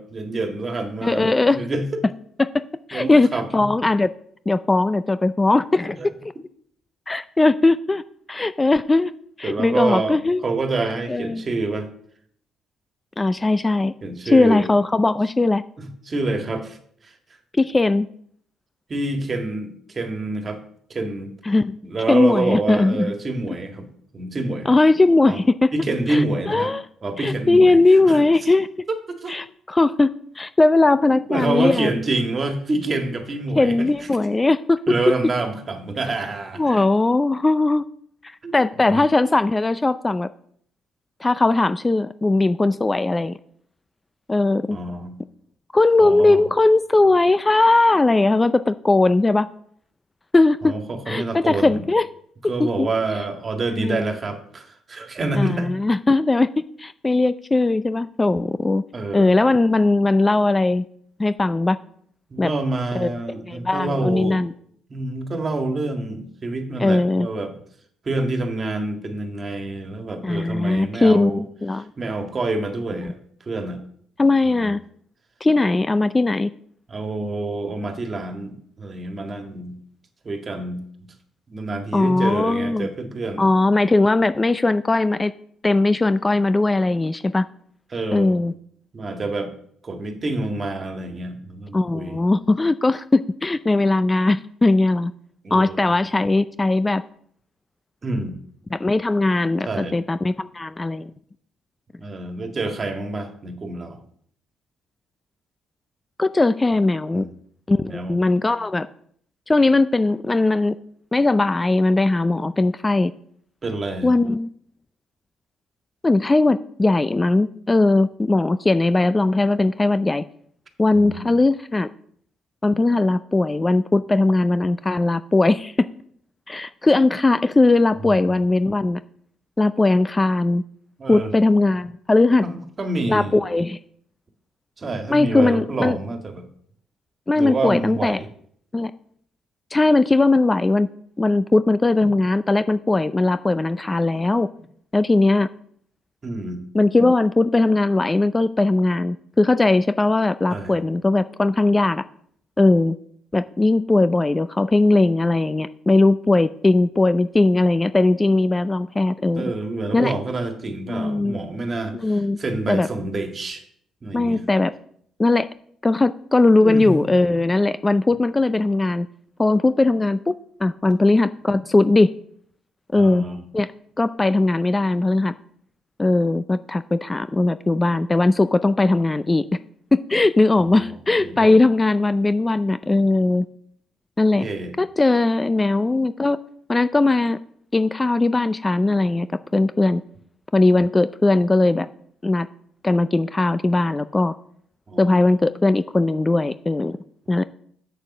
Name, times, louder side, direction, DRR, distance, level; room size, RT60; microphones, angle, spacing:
voice 1, 0.0-2.0 2.9-3.6 6.0-6.1 9.4-11.9 14.0-14.7 15.8-16.8 17.0-17.1 18.9-20.6 20.9-21.3 21.8-23.9 24.1-24.7 25.3-25.4 25.7-26.7 27.0-27.8 28.1-28.2 29.1-29.4 31.3-33.9 34.9-36.8 38.4-38.6 38.9-39.0 44.7-45.1 46.0-46.5 50.6-51.8 52.5-55.7 58.9-59.3 62.3-64.4 64.9-67.5 68.1-71.4 72.0-73.2 73.5-73.8 74.4-74.7 76.9-79.7 80.3-80.8 81.5-83.4 87.9-88.4 88.9-89.5 89.8-92.2 95.4-95.9 98.0-98.4 99.6-100.0 102.0-104.0 107.1-107.3 107.9-108.2 113.6-114.1 120.9-121.3 128.0-128.2 131.0-131.3 132.4-133.4 134.8-136.4 137.4-138.3 146.2-146.6 150.5-150.8 159.4-163.6 164.0-164.4 166.6-166.9 172.9-173.4 180.6-180.9 181.2-181.6 184.3-184.7 194.9-195.6, right 2 dB, 40° right, 5 dB, 1.8 m, -27 dB
voice 2, 1.0-1.6 2.4-2.5 2.9-4.1 4.5-6.0 7.1-8.0 8.3-9.1 9.4-10.4 11.1-11.5 13.2-13.9 14.3-15.6 17.5-18.1 21.5-21.8 22.1-23.1 24.7-25.7 26.1-26.8 27.2-28.7 29.3-30.1 30.4-31.9 33.6-34.8 36.6-37.8 38.2-40.3 41.2-43.4 44.3-44.8 45.7-49.5 50.3-50.7 51.1-52.0 52.6-52.9 53.7-54.1 55.3-56.5 56.8-58.8 59.1-60.8 61.2-61.8 62.4-62.5 62.9-63.1 63.5-64.5 66.8-67.3 70.2-71.8 72.9-73.1 74.2-74.8 75.4-76.5 81.9-82.9 83.4-85.3 85.6-87.5 88.1-88.5 91.7-95.1 95.5-97.0 98.7-101.1 106.2-107.3 107.7-108.9 109.5-110.7 111.1-113.1 114.0-114.5 116.0-120.2 120.8-121.9 122.6-125.9 126.5-129.0 129.6-130.6 131.1-132.5 133.1-133.8 135.1-136.0 137.3-138.2 138.7-138.9 139.7-140.9 141.2-144.5 144.9-145.5 146.7-152.0 152.6-153.0 153.3-159.4 159.9-160.1 160.9-161.4 162.0-162.4 162.7-162.9 164.1-164.7 165.2-165.5 165.8-169.1 169.4-170.3 170.6-172.1 172.9-173.2 173.5-173.7 174.0-175.3 176.0-179.4 179.9-183.5 184.2-184.5 184.8-186.4 186.7-187.4 187.7-189.3 189.5-190.0 190.5-191.9 192.2-192.5 192.8-194.3 195.0-197.0 197.3-197.4, left 2 dB, 20° left, 14 dB, 0.4 m, -19 dB
7.7 x 6.8 x 6.1 m, 0.63 s
supercardioid pair, 75°, 0 cm